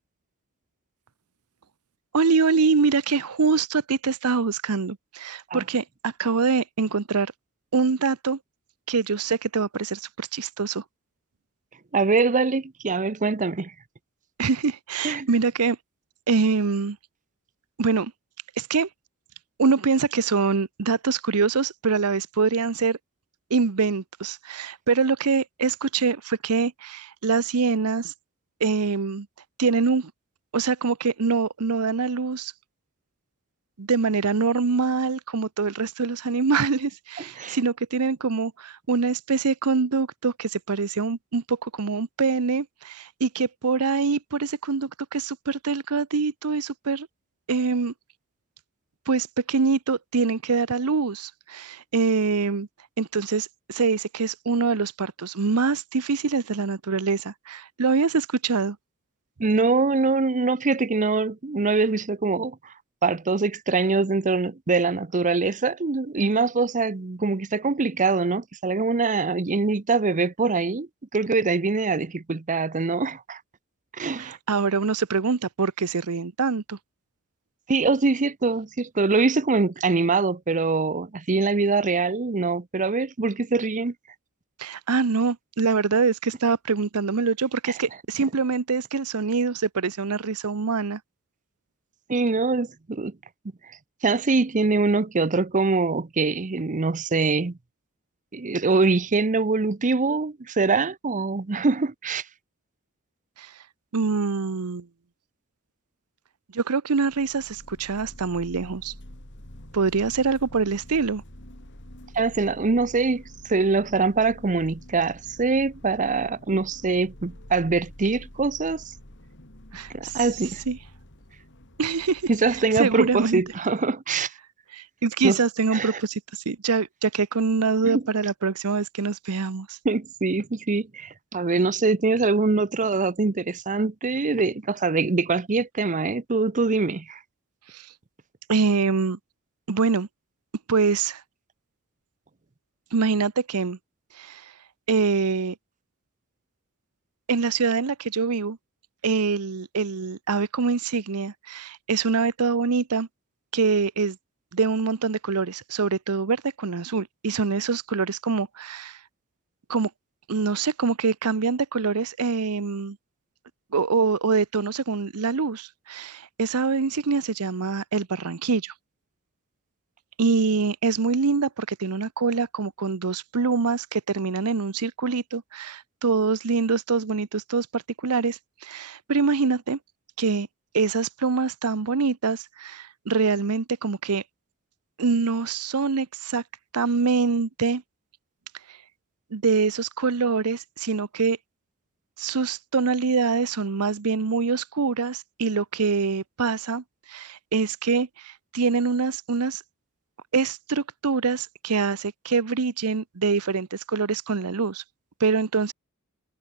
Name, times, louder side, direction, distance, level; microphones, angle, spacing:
voice 1, 2.1-7.3 7.7-8.4 8.9-10.8 14.4-15.8 16.3-17.0 17.8-18.1 18.6-18.9 19.6-23.0 23.5-28.1 28.6-29.3 29.6-30.1 30.5-32.5 33.8-47.1 47.5-47.9 49.1-52.7 53.0-58.8 74.2-76.8 84.6-91.0 103.4-103.5 103.9-104.9 106.5-108.9 109.7-111.2 119.7-120.2 120.7-120.8 121.8-122.3 122.8-123.4 124.7-129.8 137.7-137.8 138.5-139.2 139.7-140.1 140.7-141.2 142.9-143.8 144.2-144.4 144.9-145.5 147.3-148.6 149.0-153.1 153.5-154.2 154.5-159.0 159.7-159.9 160.3-163.0 163.7-168.7 170.2-179.8 180.2-180.5 180.7-184.2 185.0-186.4 186.7-187.8 189.3-191.4 192.2-196.8 197.1-199.6 200.3-204.8 205.2-205.7, right 5 dB, 85° right, 0.8 m, -24 dB
voice 2, 11.9-13.7 15.0-15.3 37.4-37.6 59.4-62.7 63.0-73.4 73.9-74.4 77.7-83.9 92.1-93.1 94.0-97.6 98.3-102.2 112.1-118.8 119.9-120.6 122.3-124.3 125.2-125.4 125.7-126.0 127.8-128.0 129.8-137.2, right 4 dB, 35° right, 0.7 m, -23 dB
sound 1, 107.1-123.6, equal, 55° left, 5.3 m, -47 dB
head